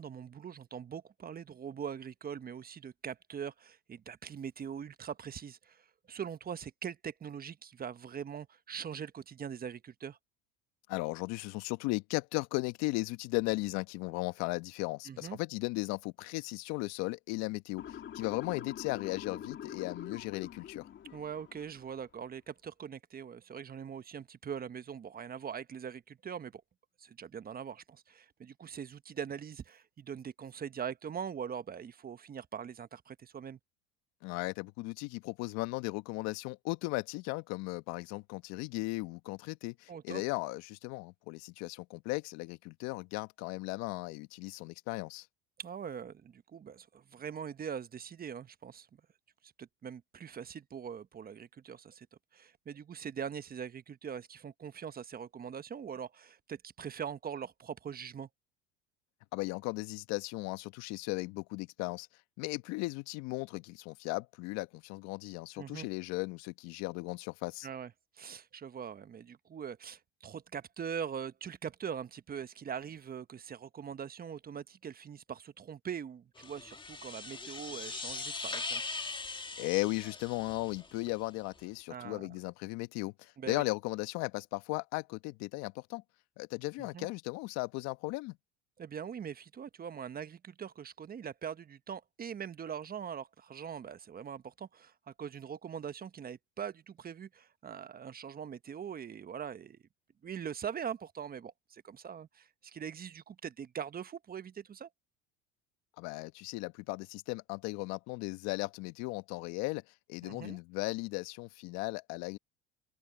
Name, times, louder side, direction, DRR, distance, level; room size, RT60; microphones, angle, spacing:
voice 1, 0.0-10.2 15.1-15.4 21.1-26.6 27.0-33.6 39.9-40.2 45.6-48.9 49.4-52.1 52.3-58.3 65.6-65.9 67.6-67.9 68.2-78.8 81.9-82.3 83.4-83.6 86.8-87.1 88.8-94.9 95.2-99.8 100.2-104.9 110.2-110.6, right 7 dB, 30° right, 1.2 m, -42 dB
voice 2, 10.9-20.9 34.2-45.3 59.3-62.1 62.4-67.7 79.6-86.0 86.4-88.3 106.0-109.8 110.1-112.4, left 23 dB, 65° left, 1.7 m, -36 dB
Motor vehicle (road) / Siren, 17.8-21.9, left 9 dB, 40° left, 3.2 m, -45 dB
sound 1, 76.4-81.1, left 3 dB, 15° left, 1.8 m, -41 dB
open air
hypercardioid pair, 80°, 29 cm